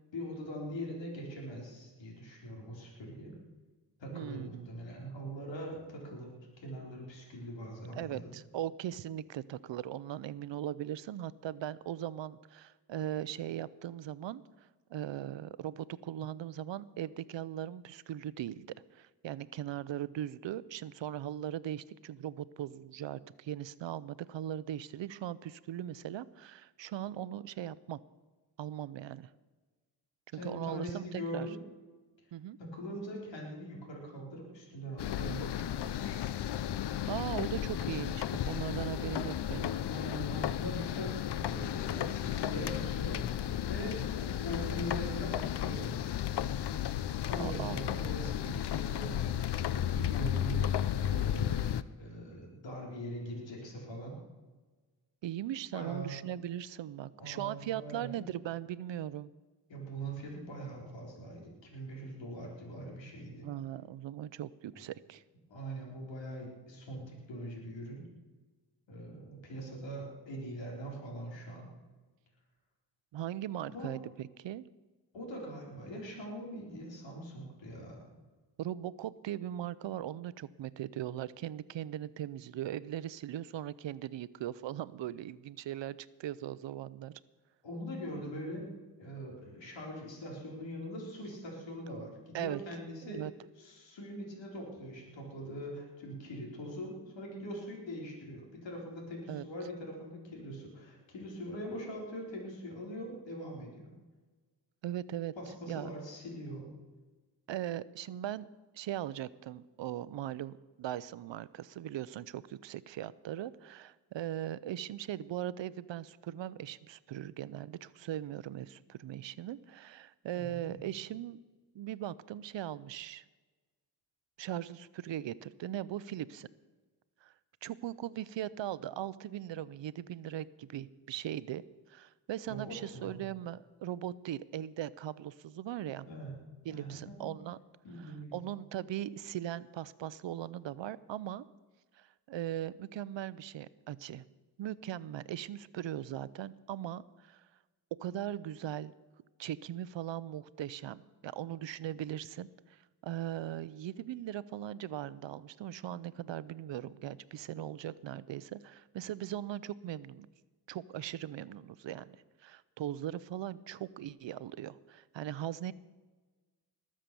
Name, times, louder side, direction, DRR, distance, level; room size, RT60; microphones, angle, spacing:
voice 1, 0.1-3.3 4.0-6.3 6.6-8.3 30.3-31.6 32.6-36.2 39.9-46.5 47.2-54.2 55.7-56.2 57.2-58.3 59.7-63.5 64.7-64.9 65.5-68.0 68.9-71.7 73.7-73.9 75.1-78.1 87.6-88.7 89.0-93.2 93.6-103.9 105.4-106.7 120.3-120.9 132.5-133.2 136.1-136.3 136.7-137.2 137.8-138.3, equal, 85° left, -1 dB, 4.4 m, -42 dB
voice 2, 4.1-4.7 8.0-14.4 14.9-18.7 18.9-28.0 28.6-29.3 30.4-31.1 31.3-31.5 32.3-32.6 37.1-39.7 47.4-47.8 55.2-59.3 63.4-65.2 73.1-74.7 78.6-87.2 92.3-92.6 93.0-93.3 99.3-99.4 104.8-105.3 105.7-105.9 107.5-108.5 108.7-121.4 121.7-123.2 124.4-126.5 127.2-127.3 127.6-131.6 131.9-136.1 136.6-137.6 138.0-141.5 142.0-144.2 144.6-147.4 147.9-148.9 149.4-160.3 160.7-162.2 162.4-165.7, right 12 dB, 80° right, 18 dB, 0.6 m, -39 dB
sound 1, 35.0-51.8, left 11 dB, 65° left, 0.7 m, -34 dB
20.5 x 7.6 x 6.9 m, 1.3 s
cardioid pair, 80°, 44 cm